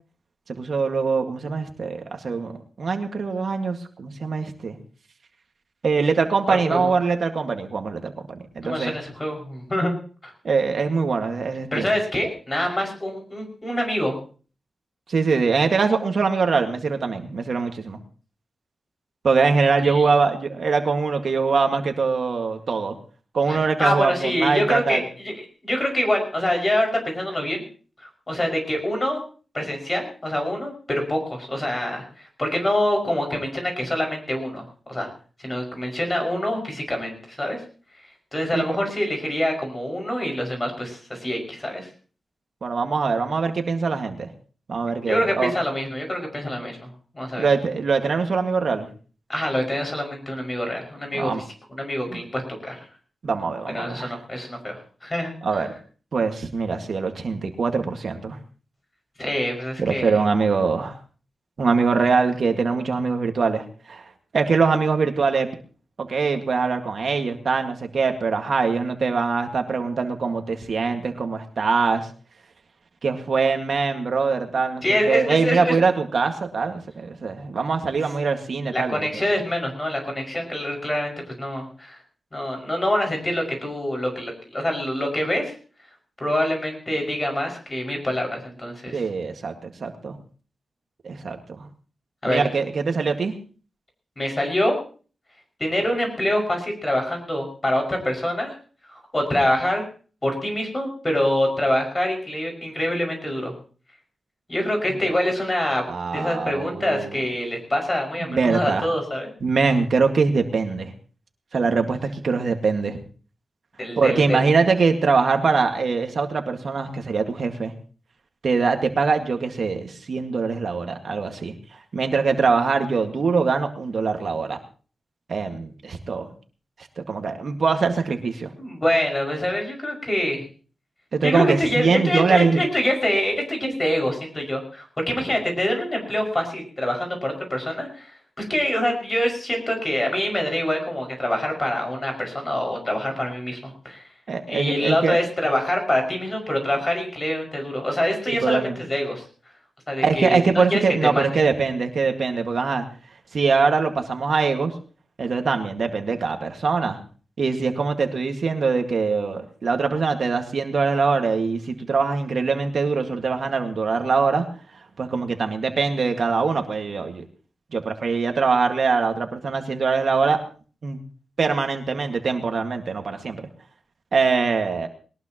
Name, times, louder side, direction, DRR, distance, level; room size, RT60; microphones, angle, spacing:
voice 1, 0.5-4.8 5.8-8.9 10.4-11.9 15.1-18.0 19.2-23.0 23.3-25.0 38.5-38.6 42.6-44.3 44.7-45.5 47.4-48.9 51.1-51.4 53.2-54.2 55.4-55.7 56.1-58.4 59.8-61.0 61.6-64.1 64.3-65.5 66.0-72.1 73.0-79.1 88.9-90.2 91.0-91.7 92.3-93.3 104.9-105.0 105.9-107.2 108.2-108.9 109.4-110.9 111.5-113.0 114.0-117.7 118.4-121.5 121.9-124.6 125.3-126.3 127.0-128.5 131.1-132.6 144.3-145.2 148.3-148.8 150.0-152.9 153.3-154.7 155.2-157.0 157.4-164.5 165.0-167.2 167.7-170.4 170.8-171.0 171.4-173.5 174.1-174.9, right 4 dB, 65° right, 5 dB, 1.9 m, -23 dB
voice 2, 6.5-6.9 8.6-9.9 10.2-10.3 11.7-14.1 19.8-20.1 23.5-27.6 28.0-29.2 29.5-35.1 35.4-37.6 38.3-41.9 45.0-46.9 47.1-47.5 49.3-51.3 51.7-52.8 53.7-55.6 59.2-60.1 74.8-75.7 78.7-81.1 81.4-82.0 82.3-85.6 86.2-89.0 92.2-92.5 94.2-94.8 95.6-98.6 98.9-99.9 100.2-103.5 104.5-105.8 106.1-109.3 113.8-114.4 128.6-130.4 131.2-138.2 138.5-144.1 144.5-149.2 149.9-151.3, left 1 dB, 25° left, 2 dB, 5.9 m, -25 dB
21.0 x 19.0 x 3.0 m, 0.40 s
wide cardioid pair, 110°, 0 cm